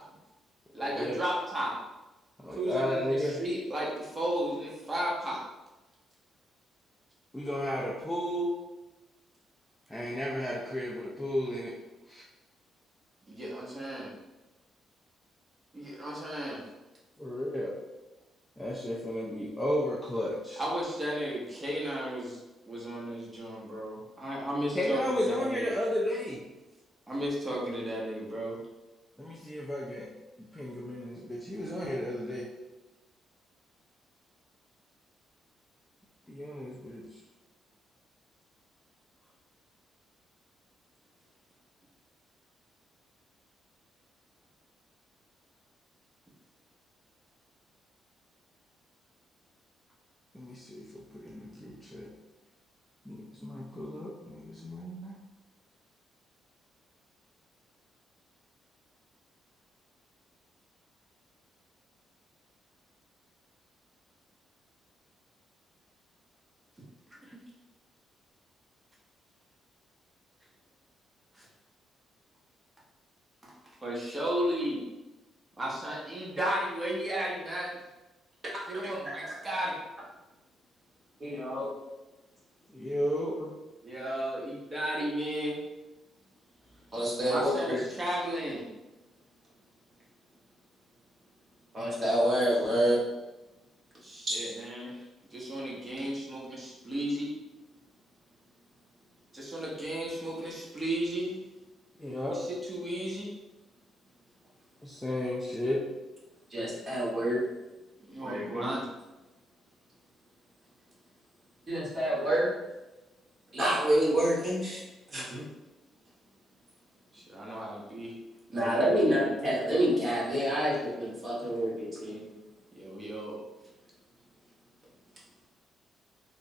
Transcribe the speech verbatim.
Like a drop top. Cruising uh, in the street like the foes and five pop. We gonna have a pool. I ain't never had a crib with a pool in it. You get what I'm saying? You get what I'm saying? For real. That shit finna be over clutch. I wish that nigga K nine was, was on this joint, bro. I, I miss K nine was on here the other day. I miss talking to that nigga, bro. Let me see if I can ping him in this bitch. He was on here the other day. He on this bitch. Let me see if I put it in the group chat. Niggas might pull up, niggas might not. But surely, my son E. Dottie, where he at, man? Give him a Scotty. You know. Yo. Yo, E. Dottie, man. What's that? My son is traveling. What's that word, word? Shit, man. Just on the game, smoking spleezy. Just on the game, smoking spleezy. You know, shit too easy. Same shit. Just at work. Wait, what? Just at work. Not really working. Shit, I know how to be. Nah, let me not cap. Let me cap. Man, I actually been fucking working too. Yo, yo.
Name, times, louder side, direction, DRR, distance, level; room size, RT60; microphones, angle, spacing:
voice 1, 0.7-1.8 2.5-5.4 13.3-14.1 15.7-16.6 20.6-22.4 22.7-25.7 27.1-28.6 67.2-67.4 71.3-71.5 73.4-73.5 73.8-74.9 75.6-77.8 78.7-79.8 83.8-85.6 87.3-88.7 94.0-94.9 95.3-97.3 99.3-101.4 102.3-103.3 108.1-108.8 117.1-118.2 118.5-119.2 122.8-123.4, equal, 15° right, -5 dB, 0.9 m, -34 dB
voice 2, 2.4-3.4 7.3-8.5 9.9-11.7 12.1-12.2 17.2-17.7 18.6-20.6 24.7-26.4 29.2-30.1 30.4-32.5 36.3-37.2 50.3-52.1 53.1-55.2 82.7-83.4 102.0-102.4 104.8-105.8, left 1 dB, 5° left, -4 dB, 0.4 m, -33 dB
voice 3, 81.2-81.7 83.4-83.5 86.9-87.8 91.7-93.0 94.3-94.5 106.5-107.4 108.2-108.7 111.7-112.5 113.5-114.8 115.1-115.4 118.5-122.2, equal, 30° right, -7 dB, 1.3 m, -28 dB
3.4 x 2.1 x 2.7 m, 1.0 s
cardioid pair, 90°, 0 cm